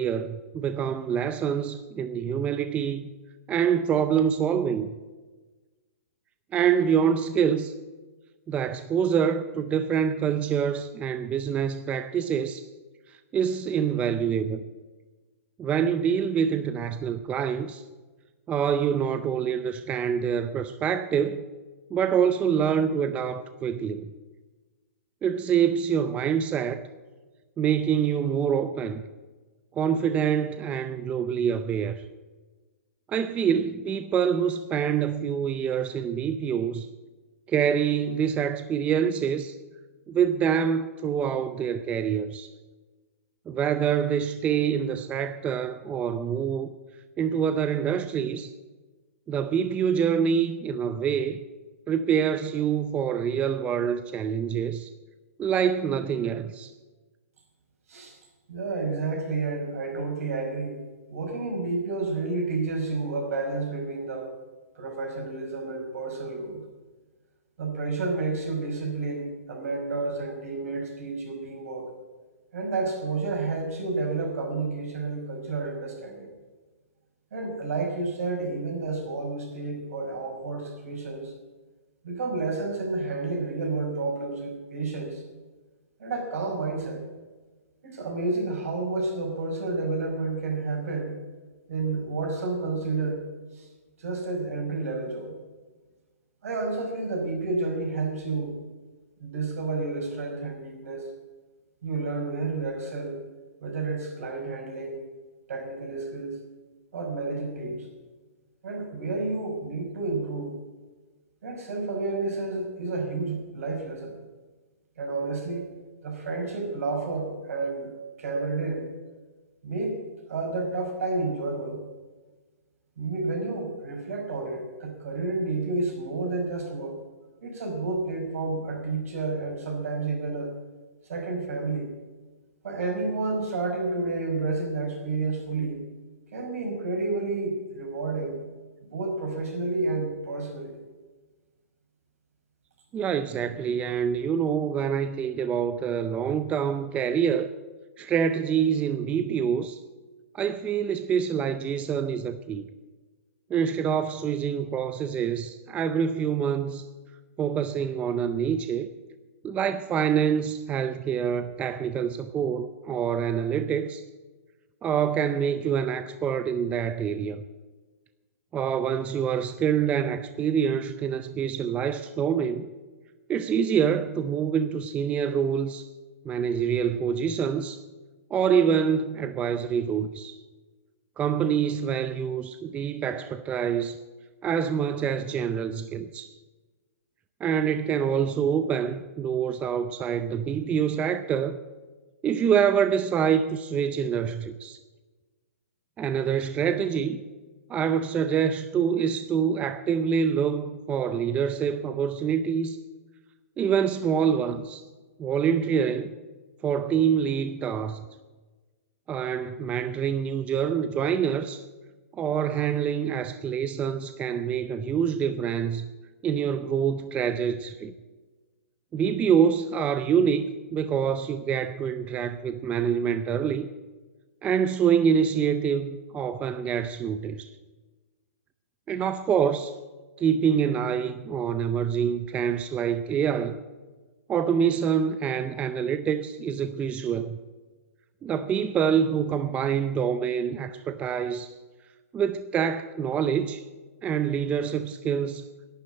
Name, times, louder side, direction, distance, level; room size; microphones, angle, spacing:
voice 1, 0.0-3.1 3.5-4.9 6.5-7.7 8.5-12.7 13.1-14.6 15.6-17.8 18.5-21.4 21.9-24.1 25.2-26.8 27.6-29.0 29.8-32.0 33.1-36.9 37.5-39.6 40.1-42.5 43.5-46.7 47.2-48.5 49.3-51.4 51.9-54.9 55.4-56.7 142.9-147.5 148.0-149.8 150.3-152.7 153.5-156.9 157.4-158.9 159.4-164.0 164.8-167.4 168.5-172.7 173.3-175.9 176.3-177.8 178.3-180.4 181.2-184.0 184.4-186.3 187.4-191.6 192.2-194.8 196.0-197.2 197.7-202.8 203.6-204.8 205.2-206.2 206.6-208.0 209.1-211.6 212.2-215.9 216.2-217.9 218.9-220.5 220.7-223.7 224.4-227.5 228.9-229.7 230.2-233.6 234.3-237.4 238.2-241.5 242.1-243.6 244.0-245.4, right 8 dB, 15° right, 0.5 m, -26 dB
voice 2, 58.5-60.8 61.1-64.3 64.8-66.6 67.6-71.9 72.5-76.3 77.3-81.3 82.0-85.2 86.0-87.0 87.8-91.1 91.7-93.2 93.5-93.7 94.0-95.3 96.4-98.6 99.2-101.1 101.8-103.2 103.6-105.0 105.5-106.4 106.9-107.9 108.6-110.5 111.4-114.1 115.0-115.7 116.0-117.9 118.2-118.9 119.6-120.0 120.3-121.8 123.0-126.9 127.4-130.5 131.0-131.9 132.6-135.8 136.3-138.4 138.8-140.8, right 3 dB, 70° right, 5.3 m, -30 dB
11.5 x 10.5 x 9.0 m
hypercardioid pair, 145°, 8 cm